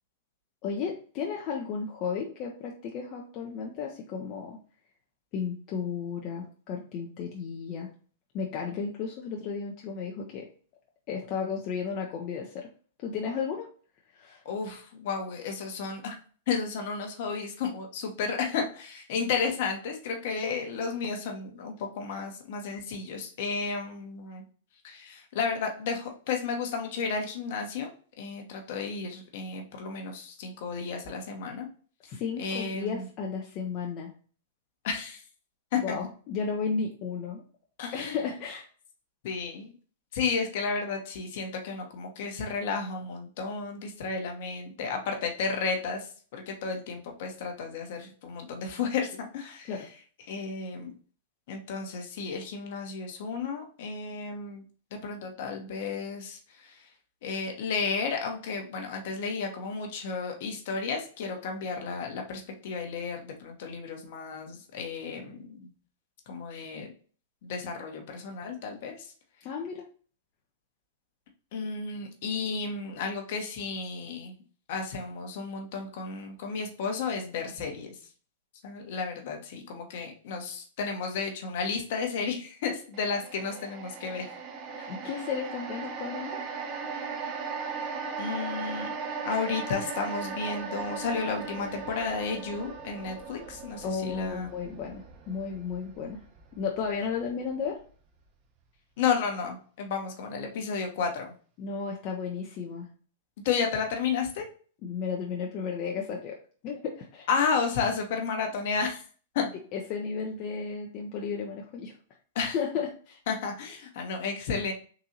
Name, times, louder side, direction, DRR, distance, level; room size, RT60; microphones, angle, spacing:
voice 1, 0.6-4.6 5.3-7.9 8.3-10.5 11.1-12.7 13.0-13.7 14.1-14.4 32.1-34.1 35.7-37.4 37.9-38.7 49.6-49.9 69.4-69.9 84.9-86.4 93.8-96.2 96.6-97.8 101.6-102.9 104.8-106.4 106.6-107.3 109.7-111.9 112.5-113.2, left 6 dB, 45° left, 0 dB, 0.6 m, -34 dB
voice 2, 14.4-16.2 16.5-24.4 24.8-27.9 28.2-31.7 32.4-33.1 34.8-35.2 35.7-35.9 37.8-38.2 39.2-39.7 40.1-49.7 50.3-50.9 51.5-54.6 54.9-56.8 57.2-65.7 66.3-66.9 67.4-69.1 71.5-74.3 74.7-77.9 78.6-84.3 84.7-84.9 88.2-88.9 89.2-94.5 99.0-101.3 103.4-104.5 107.3-109.0 109.3-109.5 112.3-112.6 113.3-114.7, left 5 dB, 60° left, 3 dB, 1.0 m, -32 dB
sound 1, 82.9-97.3 97.6-97.8, right 5 dB, 40° right, 0.8 m, -38 dB
3.9 x 2.7 x 2.8 m, 0.42 s
hypercardioid pair, 115°, 0 cm